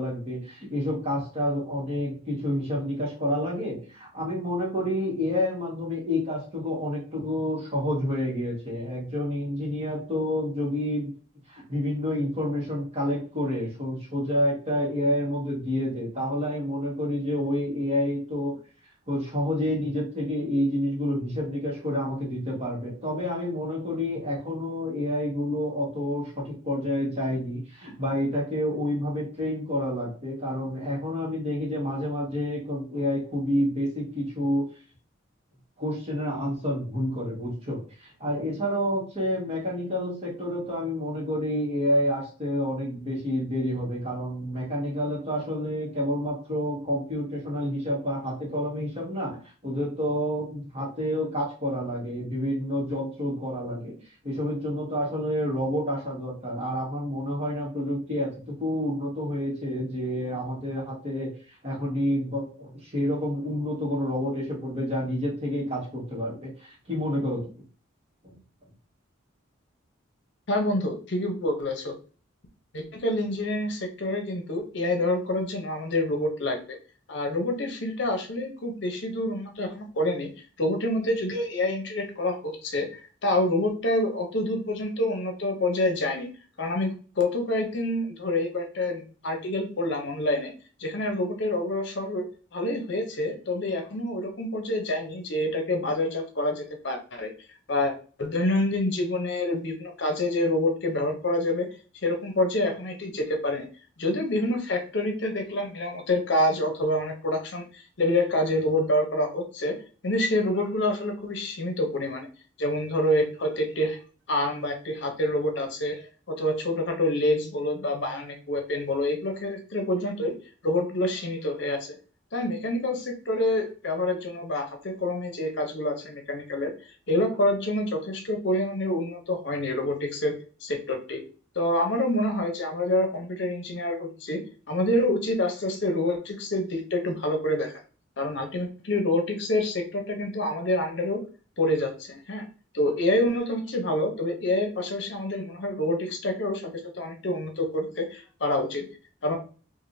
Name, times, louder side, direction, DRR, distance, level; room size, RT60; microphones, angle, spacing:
voice 1, 0.0-11.1 11.5-18.6 19.1-34.6 35.8-53.9 54.2-61.3 61.6-67.4 68.2-68.4, equal, 30° right, -4 dB, 1.5 m, -29 dB
voice 2, 70.5-71.9 72.7-76.8 77.1-80.3 80.6-86.3 86.6-90.5 90.8-92.2 92.5-97.3 97.7-97.9 98.2-101.7 101.9-103.7 104.0-109.8 110.0-112.3 112.6-114.0 114.3-116.0 116.3-120.3 120.6-121.9 122.3-126.7 127.1-130.3 130.6-131.2 131.6-134.4 134.7-137.8 138.2-141.2 141.6-142.5 142.7-148.9 149.2-149.4, left 1 dB, 60° left, 4 dB, 0.7 m, -27 dB
4.7 x 2.5 x 2.6 m, 0.39 s
head